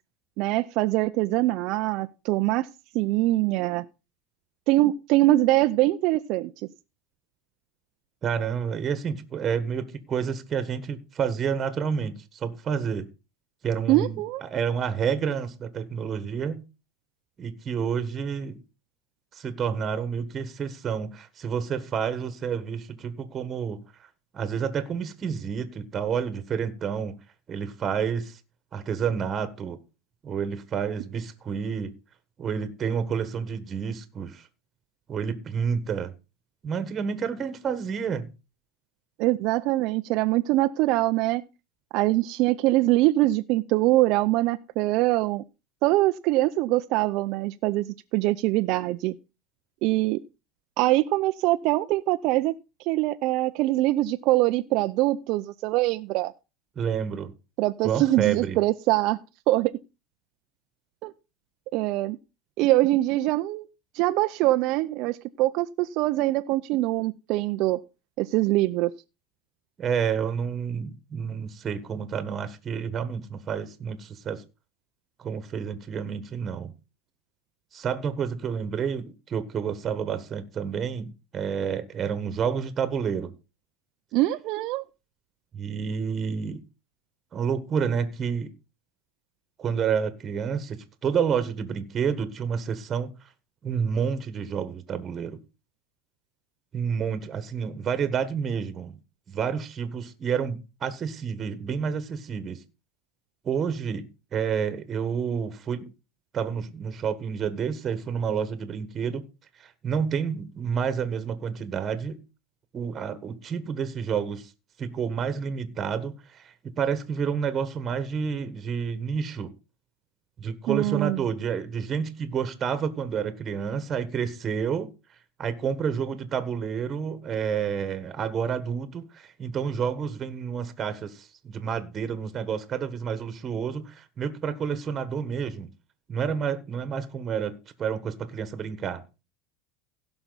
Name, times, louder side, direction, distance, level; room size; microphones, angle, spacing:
voice 1, 0.4-2.7 2.9-3.8 4.7-6.7 13.9-14.4 39.2-41.4 41.9-45.4 45.8-49.1 49.8-50.2 50.8-52.5 52.8-56.3 57.6-59.2 59.5-59.7 61.0-61.1 61.7-62.2 62.6-63.7 63.9-67.8 68.2-68.9 84.1-84.8 120.7-121.2, right 17 dB, 55° right, 0.5 m, -23 dB
voice 2, 8.2-13.1 13.6-16.6 17.4-18.6 19.3-23.8 24.3-27.2 27.5-28.4 28.7-29.8 30.2-31.9 32.4-34.4 35.1-36.1 36.6-38.3 56.8-57.3 57.8-58.6 69.8-74.4 75.2-76.7 77.7-83.3 85.5-86.6 87.3-88.5 89.6-93.1 93.6-95.4 96.7-98.9 99.3-102.6 103.4-105.9 106.3-109.2 109.6-112.2 112.7-114.5 114.8-119.5 120.4-124.9 125.4-135.7 136.1-139.0, right 7 dB, 30° right, 1.3 m, -29 dB
16.5 x 5.8 x 4.0 m
supercardioid pair, 125°, 0 cm